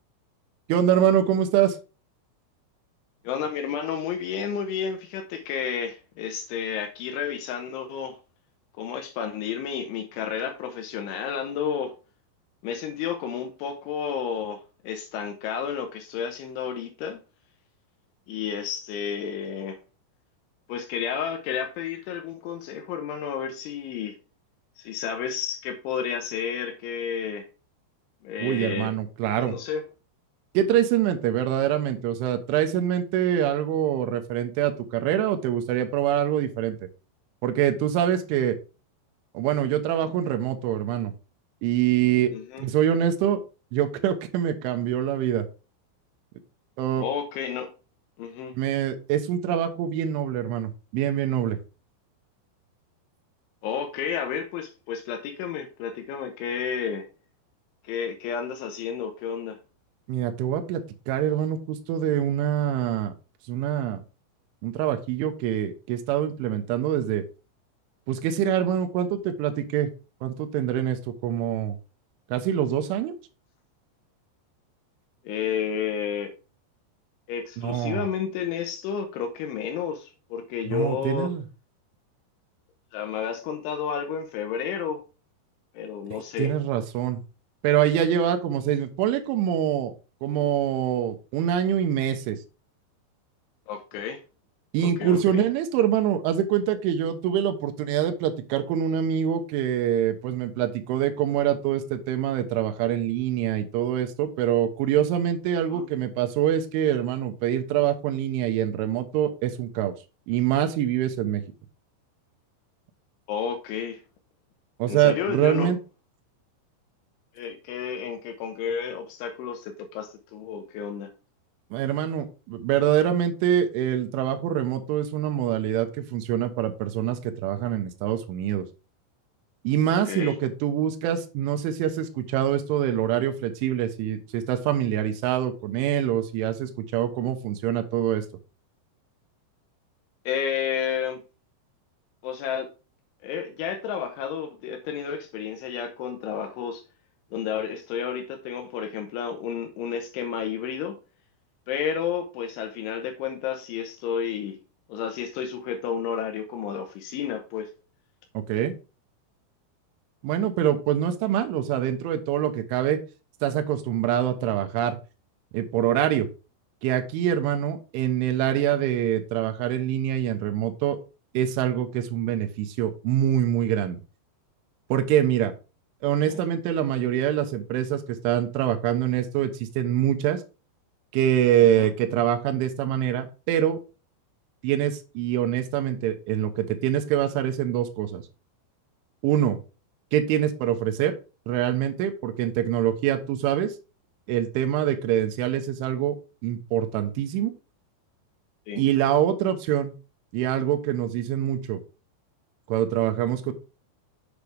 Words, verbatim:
¿Qué onda, hermano? ¿Cómo estás? ¿Qué onda, mi hermano? Muy bien, muy bien. Fíjate que este, aquí revisando cómo expandir mi, mi carrera profesional, ando, me he sentido como un poco estancado en lo que estoy haciendo ahorita y este, pues quería, quería pedirte algún consejo, hermano, a ver si, si sabes qué podría hacer, qué, Uy, eh, hermano, pues no claro. sé. ¿Qué traes en mente verdaderamente? O sea, ¿traes en mente algo referente a tu carrera o te gustaría probar algo diferente? Porque tú sabes que, bueno, yo trabajo en remoto, hermano, y Ujú. soy honesto, yo creo que me cambió la vida. Uh, Ok, no. Ujú. me, es un trabajo bien noble, hermano, bien, bien noble. Ok, a ver, pues, pues platícame, platícame qué, qué, qué andas haciendo, qué onda. Mira, te voy a platicar, hermano, justo de una, pues una, un trabajillo que, que he estado implementando desde. Pues, ¿qué será, hermano? ¿Cuánto te platiqué? ¿Cuánto tendré en esto? ¿Como casi los dos años? Eh, No, Exclusivamente en esto, creo que menos, porque yo, no, tienes, o sea, me habías contado algo en febrero, pero no ti- tienes sé. razón. Pero ahí ya lleva como seis meses. Ponle como, como un año y meses. Ok, Y ok, ok. incursioné en esto, hermano. Haz de cuenta que yo tuve la oportunidad de platicar con un amigo que pues me platicó de cómo era todo este tema de trabajar en línea y todo esto, pero curiosamente algo Ujú. que me pasó es que, hermano, pedir trabajo en línea y en remoto es un caos, y más si vives en México. Ok, O ¿en sea, serio? Yo no. realmente, ¿Qué, qué- en qué, con qué obstáculos te topaste tú o qué onda? hermano, verdaderamente el trabajo remoto es una modalidad que funciona para personas que trabajan en Estados Unidos. Y Ok. más si lo que tú buscas, no sé si has escuchado esto del horario flexible, si, si estás familiarizado con él o si has escuchado cómo funciona todo esto. Eh, O sea, he- ya he trabajado, he tenido experiencia ya con trabajos donde ahor- estoy ahorita, tengo por ejemplo un, un esquema híbrido, pero pues al final de cuentas sí estoy, o sea, sí estoy sujeto a un horario como de oficina, pues. ¿Ok? Bueno, pero pues no está mal, o sea, dentro de todo lo que cabe, estás acostumbrado a trabajar eh, por horario, que aquí, hermano, en el área de trabajar en línea y en remoto es algo que es un beneficio muy, muy grande. Porque, mira, honestamente la mayoría de las empresas que están trabajando en esto, existen muchas que, Ujú. que trabajan de esta manera, pero tienes, y honestamente, en lo que te tienes que basar es en dos cosas. Uno, ¿qué tienes para ofrecer realmente? Porque en tecnología, tú sabes, el tema de credenciales es algo importantísimo. Sí. Y la otra opción, y algo que nos dicen mucho cuando trabajamos con,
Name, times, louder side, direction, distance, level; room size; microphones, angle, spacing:
voice 1, 0.7-1.8 28.4-29.6 30.5-36.8 37.4-38.6 39.3-41.1 41.6-42.3 42.6-43.4 43.7-45.5 46.8-47.0 48.5-51.6 60.1-63.1 63.5-64.0 64.6-67.2 68.1-69.9 70.2-71.8 72.3-73.2 77.6-78.0 80.7-81.4 86.4-87.2 87.6-89.9 90.2-92.4 94.7-109.9 110.3-111.4 114.8-115.8 121.7-128.6 129.6-138.3 158.3-158.7 160.2-163.0 163.4-165.0 165.5-166.3 166.8-171.0 171.3-174.0 174.9-175.5 176.0-180.4 181.1-183.8 184.6-188.2 189.2-189.6 190.1-191.2 191.5-193.7 194.3-196.2 196.4-197.5 198.8-199.9 200.3-201.8 202.7-203.5, right 10 dB, 85° right, 3.3 m, -25 dB
voice 2, 3.2-8.2 8.7-11.9 12.6-17.2 18.3-19.8 20.7-24.2 24.8-27.5 28.2-28.9 29.4-29.8 42.3-42.7 47.0-47.7 48.2-48.6 53.6-57.1 57.8-59.6 75.2-76.3 77.3-81.3 82.9-85.0 85.7-86.5 93.7-94.2 94.8-95.5 105.7-105.9 113.3-114.0 114.9-115.8 117.3-121.1 130.0-130.4 140.3-141.2 142.2-142.7 143.2-146.8 147.3-151.0 151.7-154.6 154.9-157.7 176.2-176.4 181.8-181.9 198.7-198.8, left 7 dB, 75° left, 3.2 m, -31 dB
8.1 x 7.0 x 3.3 m
omnidirectional pair, 5.7 m